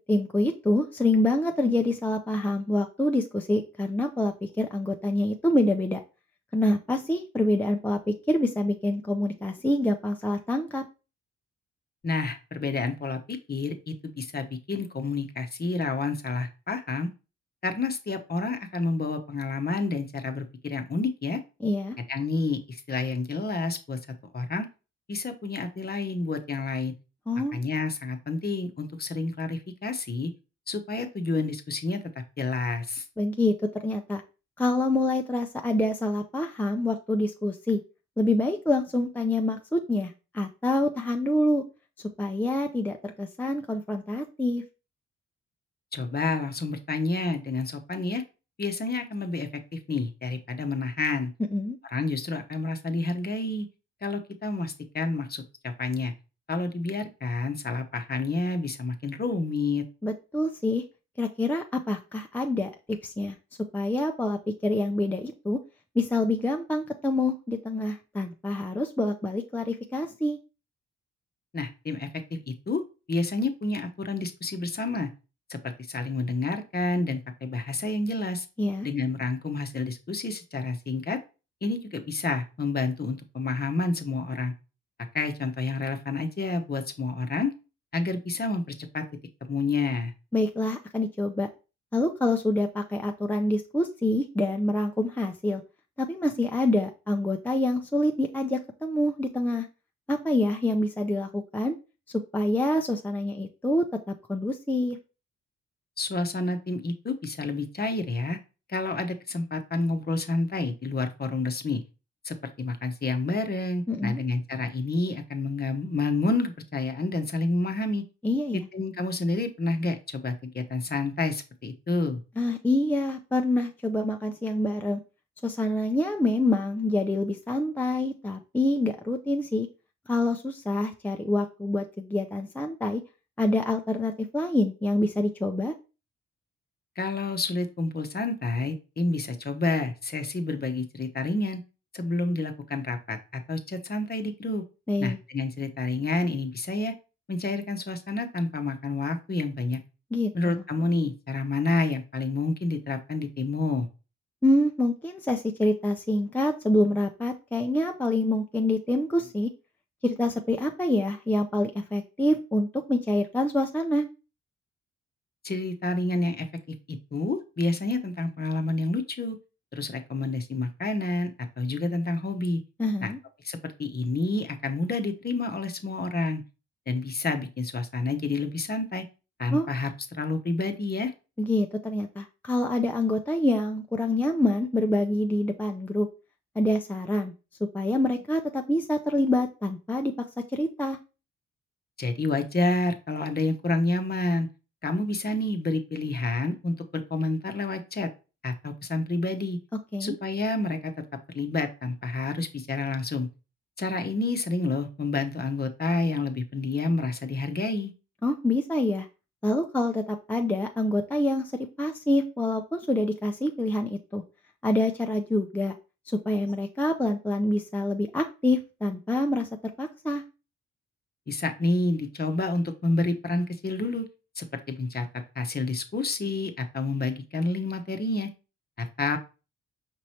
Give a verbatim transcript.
Timku itu sering banget terjadi salah paham waktu diskusi karena pola pikir anggotanya itu beda-beda. Kenapa sih perbedaan pola pikir bisa bikin komunikasi gampang salah tangkap? Nah, perbedaan pola pikir itu bisa bikin komunikasi rawan salah paham karena setiap orang akan membawa pengalaman dan cara berpikir yang unik ya. Iya, Kadang nih, istilah yang jelas buat satu orang bisa punya arti lain buat yang lain. oh Makanya sangat penting untuk sering klarifikasi supaya tujuan diskusinya tetap jelas. begitu ternyata. Kalau mulai terasa ada salah paham waktu diskusi, lebih baik langsung tanya maksudnya atau tahan dulu supaya tidak terkesan konfrontatif. Coba langsung bertanya dengan sopan ya, biasanya akan lebih efektif nih daripada menahan. Mm-mm. Orang justru akan merasa dihargai kalau kita memastikan maksud ucapannya. Kalau dibiarkan, salah pahamnya bisa makin rumit. Betul sih. Kira-kira apakah ada tipsnya supaya pola pikir yang beda itu bisa lebih gampang ketemu di tengah tanpa harus bolak-balik klarifikasi? Nah, tim efektif itu biasanya punya aturan diskusi bersama, seperti saling mendengarkan dan pakai bahasa yang jelas. Ya, Dengan merangkum hasil diskusi secara singkat, ini juga bisa membantu untuk pemahaman semua orang. Pakai contoh yang relevan aja buat semua orang agar bisa mempercepat titik temunya. baiklah akan dicoba. Lalu kalau sudah pakai aturan diskusi dan merangkum hasil, tapi masih ada anggota yang sulit diajak ketemu di tengah. Apa ya yang bisa dilakukan supaya suasananya itu tetap kondusif? Suasana tim itu bisa lebih cair ya kalau ada kesempatan ngobrol santai di luar forum resmi, seperti makan siang bareng. Nah, Mm-mm. dengan cara ini akan membangun kepercayaan dan saling memahami. Iya Di ya. tim kamu sendiri pernah gak coba kegiatan santai seperti itu? Ah iya, pernah coba makan siang bareng. Suasananya memang jadi lebih santai, tapi nggak rutin sih. Kalau susah cari waktu buat kegiatan santai, ada alternatif lain yang bisa dicoba? Kalau sulit kumpul santai, tim bisa coba sesi berbagi cerita ringan sebelum dilakukan rapat atau chat santai di grup. Nah, Baik, dengan cerita ringan ini bisa ya mencairkan suasana tanpa makan waktu yang banyak. Menurut gitu. kamu nih, cara mana yang paling mungkin diterapkan di timmu? Hmm, mungkin sesi cerita singkat sebelum rapat kayaknya paling mungkin di timku sih. Cerita seperti apa ya yang paling efektif untuk mencairkan suasana? Cerita ringan yang efektif itu biasanya tentang pengalaman yang lucu, terus rekomendasi makanan, atau juga tentang hobi. Nah, Aha. topik seperti ini akan mudah diterima oleh semua orang dan bisa bikin suasana jadi lebih santai tanpa Oh, harus terlalu pribadi ya. begitu ternyata. Kalau ada anggota yang kurang nyaman berbagi di depan grup, ada saran supaya mereka tetap bisa terlibat tanpa dipaksa cerita. Jadi wajar kalau ada yang kurang nyaman. Kamu bisa nih beri pilihan untuk berkomentar lewat chat atau pesan pribadi Oke, supaya mereka tetap terlibat tanpa harus bicara langsung. Cara ini sering loh membantu anggota yang lebih pendiam merasa dihargai. oh bisa ya. Lalu kalau tetap ada anggota yang sering pasif walaupun sudah dikasih pilihan itu, ada cara juga supaya mereka pelan-pelan bisa lebih aktif tanpa merasa terpaksa. Bisa nih dicoba untuk memberi peran kecil dulu, seperti mencatat hasil diskusi atau membagikan link materinya. Atau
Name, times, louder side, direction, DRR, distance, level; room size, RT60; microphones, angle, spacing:
voice 1, 0.0-6.0 6.5-10.8 21.6-22.0 27.3-27.6 33.2-33.5 33.8-34.2 34.6-37.8 38.2-41.6 42.2-44.6 51.5-51.8 60.0-60.8 61.2-62.7 63.0-63.3 63.7-65.6 65.9-70.4 78.6-78.9 90.3-91.5 91.9-95.6 96.0-99.7 100.1-101.8 102.3-105.0 113.9-114.2 118.2-118.7 122.4-125.0 125.4-129.7 130.1-133.0 133.4-135.7 144.9-145.2 150.1-150.5 154.4-159.5 160.0-164.1 172.8-173.2 179.5-179.7 181.4-186.1 186.6-187.3 187.7-191.0 199.9-200.2 208.2-209.1 209.4-211.5 211.8-214.2 214.6-215.8 216.3-220.2, left 1 dB, 5° left, 3 dB, 0.5 m, -26 dB
voice 2, 12.0-17.1 17.6-21.4 22.1-24.0 24.3-24.7 25.1-26.9 27.5-30.3 30.7-32.0 32.4-33.0 45.9-48.2 48.6-51.3 51.9-53.7 54.0-56.1 56.5-59.8 71.5-72.8 73.1-75.1 75.5-78.5 78.8-81.2 81.6-84.5 85.1-87.5 87.9-89.0 89.5-90.1 106.0-108.4 108.7-111.8 112.2-118.0 118.7-122.2 137.0-141.6 141.9-144.6 145.0-146.9 147.3-149.8 150.3-153.9 165.4-166.5 166.9-169.4 169.7-171.3 171.6-172.6 173.0-173.1 173.4-176.4 176.9-179.0 179.4-181.1 192.0-194.5 194.8-198.1 198.4-199.6 200.0-200.9 201.3-203.3 203.8-207.9 221.3-224.0 224.4-225.1 225.4-228.3 228.8-229.2, left 3 dB, 30° left, 6 dB, 0.8 m, -29 dB
5.3 x 3.0 x 2.8 m, 0.31 s
supercardioid pair, 45°, 30 cm